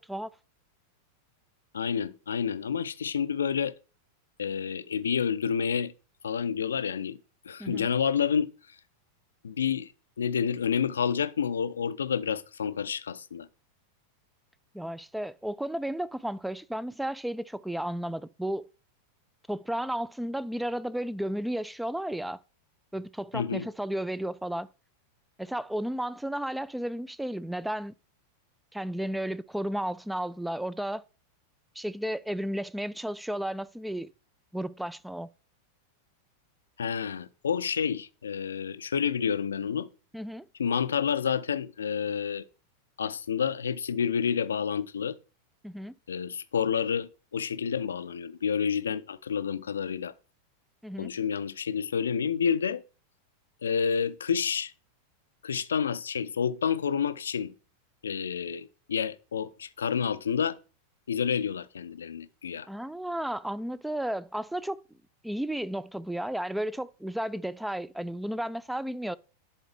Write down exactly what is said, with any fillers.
Tuhaf. Aynen, aynen. Ama işte şimdi böyle e, ebiyi öldürmeye falan diyorlar yani Hı hı. canavarların bir ne denir önemi kalacak mı? O- orada da biraz kafam karışık aslında. Ya işte o konuda benim de kafam karışık. Ben mesela şeyi de çok iyi anlamadım. Bu toprağın altında bir arada böyle gömülü yaşıyorlar ya. Böyle bir Hı toprak hı. nefes alıyor veriyor falan. Mesela onun mantığını hala çözebilmiş değilim. Neden kendilerini öyle bir koruma altına aldılar? Orada bir şekilde evrimleşmeye mi çalışıyorlar? Nasıl bir gruplaşma o? He, o şey e, şöyle biliyorum ben onu. Hı hı. Şimdi mantarlar zaten e, aslında hepsi birbiriyle bağlantılı. Hı hı. E, sporları o şekilde mi bağlanıyor? Biyolojiden hatırladığım kadarıyla Hı hı. konuşayım yanlış bir şey de söylemeyeyim. Bir de e, kış kıştan az şey soğuktan korumak için e, ye, o karın altında izole ediyorlar kendilerini güya. Aa, anladım. Aslında çok iyi bir nokta bu ya. Yani böyle çok güzel bir detay. Hani bunu ben mesela bilmiyordum.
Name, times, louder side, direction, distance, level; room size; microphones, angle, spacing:
voice 1, 1.7-3.7 4.4-5.9 6.2-7.2 7.5-8.5 9.4-9.9 10.2-13.5 23.3-23.7 36.8-39.9 40.6-42.5 43.0-45.2 46.1-50.1 51.0-52.8 53.6-54.7 55.4-57.5 58.0-60.6 61.1-62.7, left 7 dB, 70° left, 0.4 m, -29 dB
voice 2, 14.7-18.7 19.5-22.4 22.9-24.7 25.4-27.9 28.7-31.0 31.8-34.1 34.5-35.3 40.1-40.5 45.6-45.9 50.8-51.1 62.7-64.8 65.2-69.2, right 1 dB, 5° right, 0.3 m, -33 dB
11.0 x 3.9 x 3.4 m
figure-of-eight pair, 90°, 0 cm